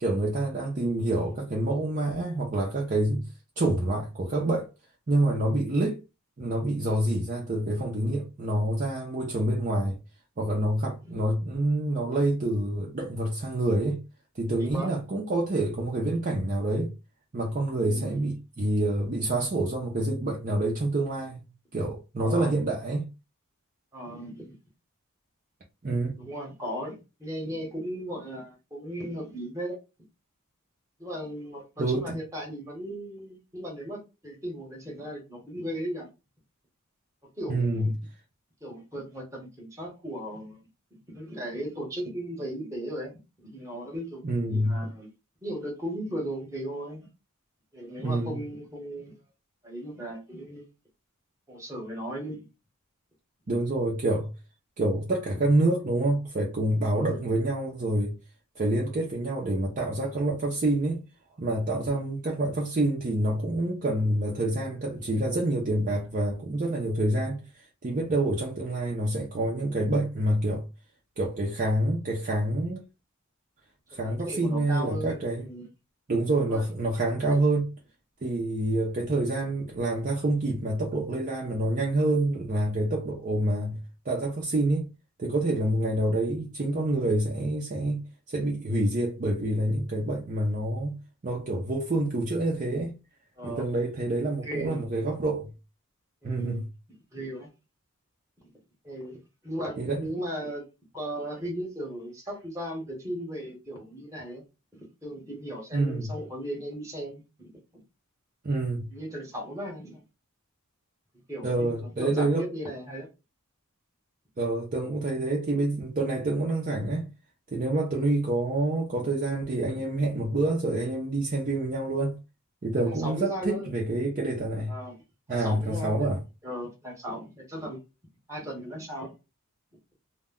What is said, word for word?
kiểu người ta đang tìm hiểu các cái mẫu mã hoặc là các cái chủng loại của các bệnh, nhưng mà nó bị leak, nó bị rò rỉ ra từ cái phòng thí nghiệm, nó ra môi trường bên ngoài, hoặc là nó gặp nó nó lây từ động vật sang người ấy, thì tôi nghĩ là cũng có thể có một cái viễn cảnh nào đấy mà con người sẽ bị ý, ờ, bị xóa sổ do một cái dịch bệnh nào đấy trong tương lai, kiểu nó rất là Ờ, hiện đại ấy. ờ, Ừ. đúng rồi, có đấy. nghe nghe cũng gọi là cũng hợp lý phết đấy. Nhưng mà nói chung là Ừ. hiện tại thì vẫn, nhưng mà nếu mà cái tình huống đấy xảy ra thì nó cũng ghê đấy nhỉ. Nó kiểu Ừ. kiểu vượt ngoài tầm kiểm soát của những cái tổ chức về y tế rồi ấy, thì nó vẫn kiểu Ừ. vì là nhiều đợt Covid vừa rồi cũng thế thôi. Nếu nếu mà Ừ. không không ấy được là cũng khổ sở với nó ấy. Đúng rồi, kiểu kiểu tất cả các nước đúng không phải cùng báo động với nhau, rồi phải liên kết với nhau để mà tạo ra các loại vaccine ấy, mà tạo ra các loại vaccine thì nó cũng cần là thời gian, thậm chí là rất nhiều tiền bạc và cũng rất là nhiều thời gian. Thì biết đâu ở trong tương lai nó sẽ có những cái bệnh mà kiểu kiểu cái kháng cái kháng kháng Kháng thể của nó vaccine hay cao là các hơn. cái, Ừ, đúng rồi, đúng nó rồi. nó kháng cao hơn, thì cái thời gian làm ra không kịp mà tốc độ lây lan mà nó nhanh hơn là cái tốc độ mà tạo ra vaccine ấy, thì có thể là một ngày nào đấy chính con người sẽ sẽ sẽ bị hủy diệt bởi vì là những cái bệnh mà nó nó kiểu vô phương cứu chữa như thế ấy. Thì Ờ, từng đấy thấy đấy là một cũng là ghê. một cái góc độ. Ừ. Ừ. Ghê lắm. Ừ. nhưng mà Thì đấy. nhưng mà có, hình như kiểu sắp ra một cái phim về kiểu như này ấy. Từ tìm hiểu xem Ừ. xong rồi có gì anh em đi xem, Ừ. như tầng sáu ra hay sao? Kiểu Ờ, nó kiểu đấy giả đấy thuyết như này hay lắm. Ờ, Tường cũng thấy thế, thì bây tuần này Tường cũng đang rảnh ấy, thì nếu mà Tuấn Huy có có thời gian thì anh em hẹn một bữa rồi anh em đi xem phim với nhau luôn, thì Tường Tháng sáu cũng mới rất ra thích nữa. về cái cái đề tài này. Ờ, tháng sáu À, tháng mới ra sáu đấy. à? Ờ, tháng sáu thì chắc tầm hai tuần nữa sao.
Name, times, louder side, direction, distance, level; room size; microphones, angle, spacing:
voice 1, 0.0-3.3 3.6-4.7 5.1-6.0 6.4-10.0 10.4-14.0 14.4-16.9 17.3-21.5 21.7-23.1 25.8-26.2 31.8-32.2 37.5-38.0 44.2-44.8 48.0-48.4 53.5-54.3 54.8-58.2 58.6-61.1 61.4-67.4 67.8-70.7 71.2-72.8 73.9-75.4 76.1-77.7 78.2-84.9 85.2-93.0 93.4-95.5 96.2-96.7 99.8-100.1 105.7-106.1 108.4-108.9 111.4-112.5 114.4-117.1 117.5-122.2 122.6-124.7 125.3-126.2, right 1 dB, 35° right, 0.5 m, -27 dB
voice 2, 14.6-14.9 17.8-18.2 22.2-22.5 23.9-24.5 26.2-29.8 31.0-36.1 37.4-37.9 38.6-40.6 40.9-43.1 43.4-44.2 44.5-45.1 45.4-47.1 47.7-49.2 49.6-50.7 51.5-52.5 56.9-57.2 61.7-62.0 74.0-75.7 76.5-76.7 77.3-77.4 93.4-93.7 94.4-94.8 96.2-96.6 97.1-97.5 98.4-98.5 98.8-100.7 100.9-104.4 104.7-107.5 108.9-110.0 111.3-113.1 123.0-123.7 124.7-125.0 125.4-126.1 126.4-127.8 128.3-129.1, equal, 15° right, 0.9 m, -36 dB
2.1 x 2.1 x 3.6 m
head